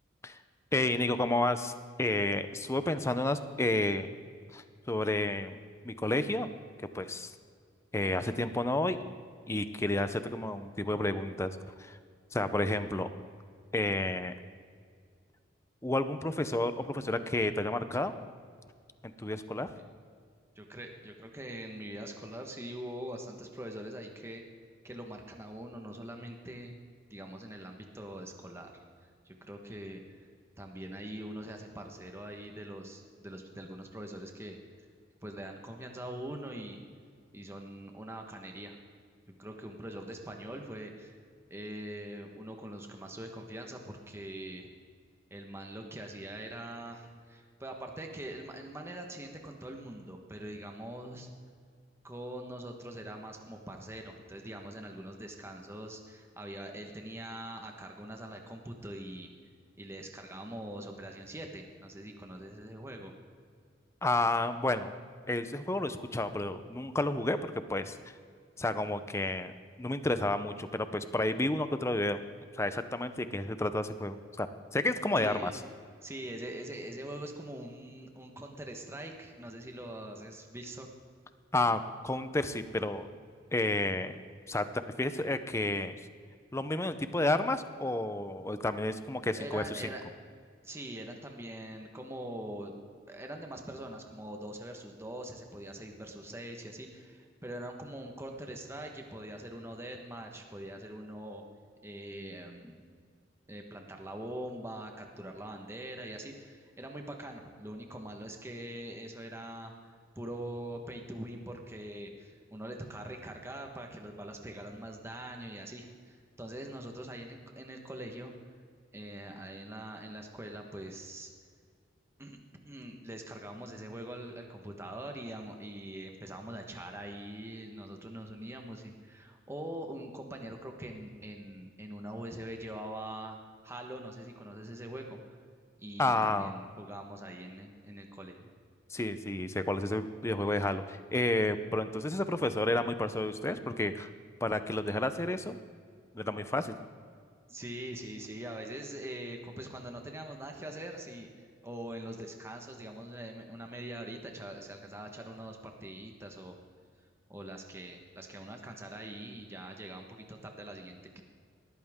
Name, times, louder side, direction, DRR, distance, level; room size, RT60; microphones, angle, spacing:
voice 1, 0.7-1.7 2.0-4.1 4.5-5.6 5.8-6.5 6.9-7.3 7.9-9.0 9.5-11.5 11.8-12.0 12.3-13.1 13.7-14.3 15.8-18.1 19.0-19.7 64.0-64.9 65.3-68.0 68.6-69.5 69.8-72.2 72.5-75.5 81.5-83.1 83.5-84.1 84.5-84.6 85.0-85.9 86.5-89.8 136.0-136.5 138.9-144.1 144.4-145.6 146.1-146.7, left 2 dB, 15° left, 11 dB, 0.6 m, -31 dB
voice 2, 20.5-24.4 24.8-26.8 27.1-28.7 29.2-30.2 30.6-34.6 35.2-36.8 37.3-38.8 39.4-41.2 41.5-44.7 45.3-51.3 52.0-59.3 59.8-63.1 75.2-75.5 76.0-80.9 89.4-90.0 90.6-92.8 93.1-101.4 101.8-102.8 103.5-109.7 110.1-118.3 118.9-121.3 122.2-122.4 122.6-135.4 135.8-138.4 147.5-151.3 151.6-156.6 157.3-161.2, right 1 dB, 15° right, 3 dB, 1.3 m, -43 dB
19.5 x 14.0 x 3.7 m, 2.1 s
head